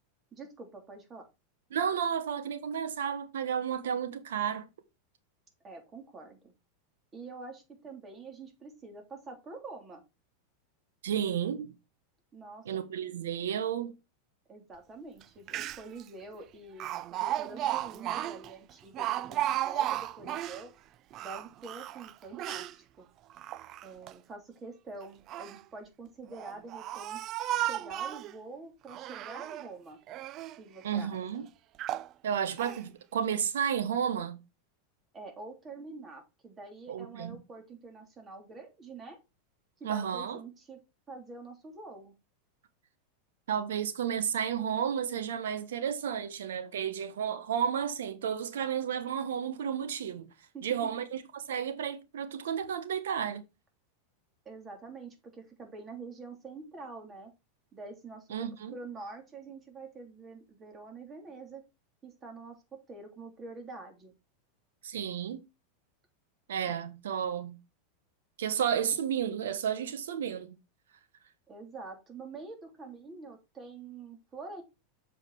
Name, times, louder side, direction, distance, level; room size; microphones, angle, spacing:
voice 1, 0.3-1.3 5.6-6.5 7.1-10.0 12.3-12.8 14.5-20.7 21.2-23.1 23.8-27.3 27.7-30.0 30.6-31.4 35.1-39.2 39.8-40.8 41.1-42.1 50.5-51.0 54.4-57.3 57.7-61.6 62.0-64.1 71.5-74.6, right 3 dB, 25° right, 3.1 m, -46 dB
voice 2, 1.7-4.7 11.0-11.7 12.6-13.9 30.8-31.5 32.2-34.4 36.9-37.4 39.8-40.4 43.5-50.3 50.6-53.4 58.3-58.7 64.8-65.4 66.5-67.6 68.4-70.6, right 8 dB, 80° right, 1.3 m, -32 dB
Speech, 15.2-15.3 15.5-16.0 16.8-20.6 21.1-22.7 23.3-24.1 25.0-25.6 26.3-28.3 28.9-29.7 30.1-30.6 31.2-31.3 31.8-32.1 32.6-32.8, right 13 dB, 45° right, 0.4 m, -34 dB
7.5 x 5.0 x 4.7 m
hypercardioid pair, 105°, 0 cm